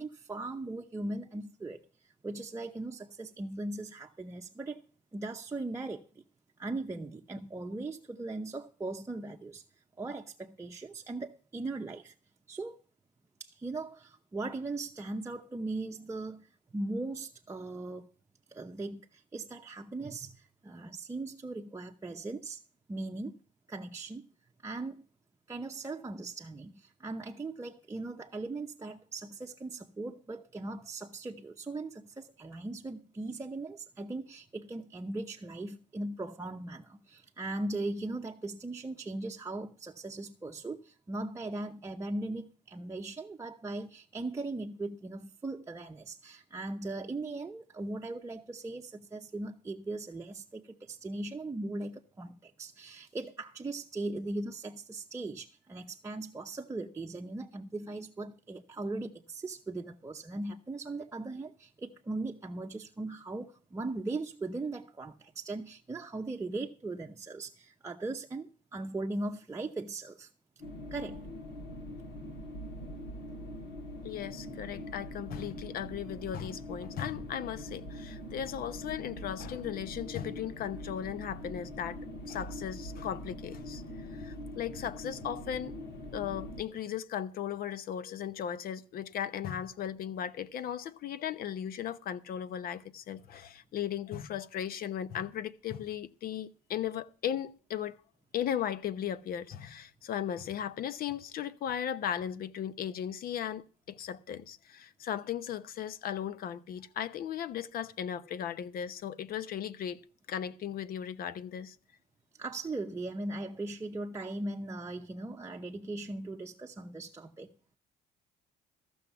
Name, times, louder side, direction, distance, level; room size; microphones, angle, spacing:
voice 1, 0.0-4.8 5.1-6.2 6.6-9.6 10.0-12.1 12.5-12.8 13.4-18.1 18.5-22.6 22.9-23.4 23.7-24.3 24.6-25.0 25.5-70.3 70.9-71.2 112.4-117.5, right 2 dB, 15° right, 0.8 m, -39 dB
Empty Office Room Tone, 70.6-86.6, left 1 dB, 80° left, 6.1 m, -43 dB
voice 2, 74.0-82.0 82.3-83.8 84.2-85.8 86.1-98.0 98.3-110.0 110.3-111.8, left 9 dB, 60° left, 1.0 m, -37 dB
14.5 x 6.4 x 6.9 m
cardioid pair, 110°, 17 cm